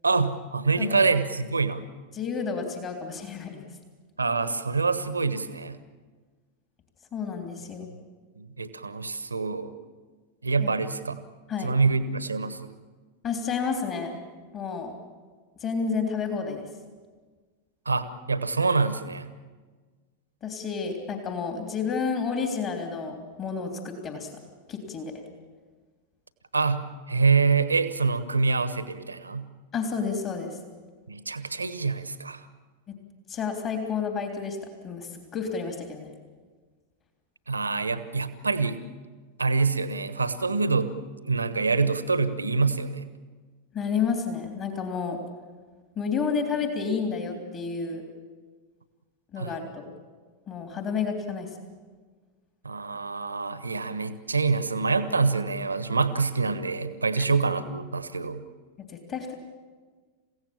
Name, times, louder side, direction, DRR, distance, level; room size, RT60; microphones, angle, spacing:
voice 1, 0.0-1.8 4.2-5.8 8.4-9.7 10.4-11.2 11.6-12.7 17.8-19.3 26.5-29.5 31.1-32.4 37.5-38.8 39.4-40.9 41.2-43.1 49.4-49.6 52.6-58.4, right 4 dB, 80° right, 12 dB, 1.3 m, -26 dB
voice 2, 0.8-1.1 2.1-3.6 7.1-7.9 10.6-10.7 11.5-11.7 13.2-14.2 14.5-14.9 15.6-16.6 20.4-24.3 24.7-25.1 29.7-30.6 32.9-33.0 33.3-34.6 34.8-36.1 43.7-45.2 46.0-48.0 49.3-49.9 50.5-51.5 58.9-59.3, left 5 dB, 35° left, 3 dB, 3.1 m, -30 dB
29.5 x 16.5 x 7.2 m, 1.4 s
figure-of-eight pair, 90°, 0 cm